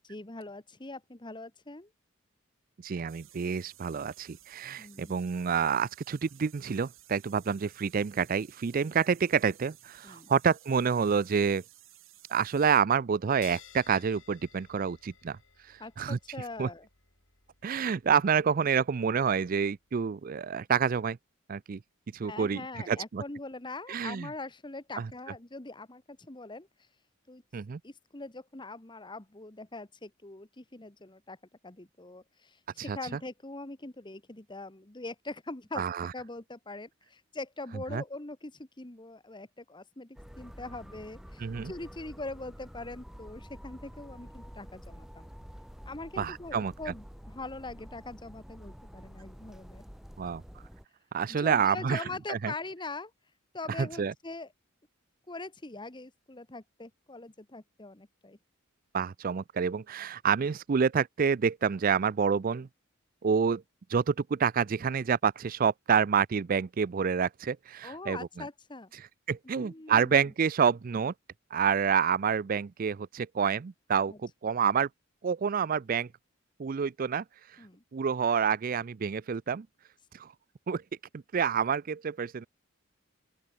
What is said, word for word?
জি, ভালো আছি। আপনি ভালো আছেন? জি, আমি বেশ ভালো আছি। হুম, এবং আ আজকে ছুটির দিন ছিল। তাই একটু ভাবলাম যে ফ্রি টাইম কাটাই। ফ্রি টাইম কাটাইতে, কাটাইতে হুম। হঠাৎ মনে হলো যে আসলে আমার বোধহয় একটা কাজের উপর ডিপেন্ড করা উচিত না। আচ্ছা, আচ্ছা। জীবন আপনারা কখনো এরকম মনে হয় যে একটু আ টাকা জমাই আরকি কিছু হ্যাঁ, করি হ্যাঁ, কাজ এখন করে। বলে না, আমার আসলে টাকা আচ্ছা। যদি আমার কাছে বলেন, তো হু, হু। স স্কুলে যখন আমার আব্বু দেখা যাচ্ছে একটু টিফিনের জন্য টাকা-টাকা দিত, আচ্ছা, সেখান আচ্ছা। থেকেও আমি কিন্তু রেখে দিতাম। ৳দুই টাকা ৳পাঁচ টাকা আহ বলতে পারেন যে একটা হ্যাঁ, বড় হ্যাঁ। অন্য কিছু কিনবো, বা একটা কসমেটিক্স কিনতে হবে। হু, হু। চুরি, চুরি করে বলতে পারেন। তো সেখান থেকেও আমি কিন্তু টাকা জমাতাম। আমার কিন্তু বাহ! খুব, খুব চমৎকার। ভালো লাগে টাকা জমাতে বলতে পারেন এক ধরনের। ওয়াও! আসলে যদিও আমার জমাতে হ্যাঁ, হ্যাঁ। পারি না, তবে আচ্ছা। হচ্ছে করেছি আগে স্কুলে থাকতে, কলেজে থাকতে অনেকটাই। বাহ! চমৎকার এবং আমি স্কুলে থাকতে দেখতাম যে আমার বড় বোন, ও যতটুকু টাকা যেখানে যা পাচ্ছে সব তার মাটির ব্যাংকে ভরে রাখছে ও এবং আচ্ছা, আচ্ছা। তার হুম, ব্যাংকে সব নোট আর আমার ব্যাংকে হচ্ছে কয়েন, তাও খুব আচ্ছা। কম। আমার কখনো আমার ব্যাংক ফুল হইতো না। হুম। পুরো হওয়ার আগে আমি ভেঙে ফেলতাম। তো এক্ষেত্রে আমার ক্ষেত্রে পার্সোনালি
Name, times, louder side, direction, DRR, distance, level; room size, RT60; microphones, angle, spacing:
voice 1, 0.0-1.9 4.8-5.3 10.0-10.3 15.8-16.9 22.2-26.7 27.3-27.4 27.8-31.4 31.6-35.8 36.1-45.3 45.9-49.8 51.3-53.1 53.5-54.5 55.3-58.4 67.8-68.9 69.4-70.1 74.1-74.2 77.6-77.8, left 2 dB, 20° left, 1.3 m, -42 dB
voice 2, 2.8-11.6 12.3-15.4 15.7-16.2 16.6-16.7 17.6-21.2 21.5-21.8 22.1-22.6 22.9-23.2 23.9-24.3 25.0-25.1 27.5-27.8 32.8-33.0 35.8-36.1 37.9-38.0 41.4-41.7 46.2-46.9 50.2-50.4 51.1-52.5 53.7-54.1 58.9-62.7 63.2-63.6 63.9-68.5 68.9-71.1 71.5-74.9 75.2-76.1 76.6-77.6 77.9-79.7 80.1-80.3 80.7-80.8 81.3-82.5, right 6 dB, 45° right, 0.4 m, -28 dB
sound 1, 3.1-12.8, right 14 dB, 75° right, 7.0 m, -56 dB
sound 2, 13.4-20.4, left 10 dB, 70° left, 6.8 m, -57 dB
sound 3, 40.1-50.8, equal, ahead, 1.1 m, -48 dB
open air
head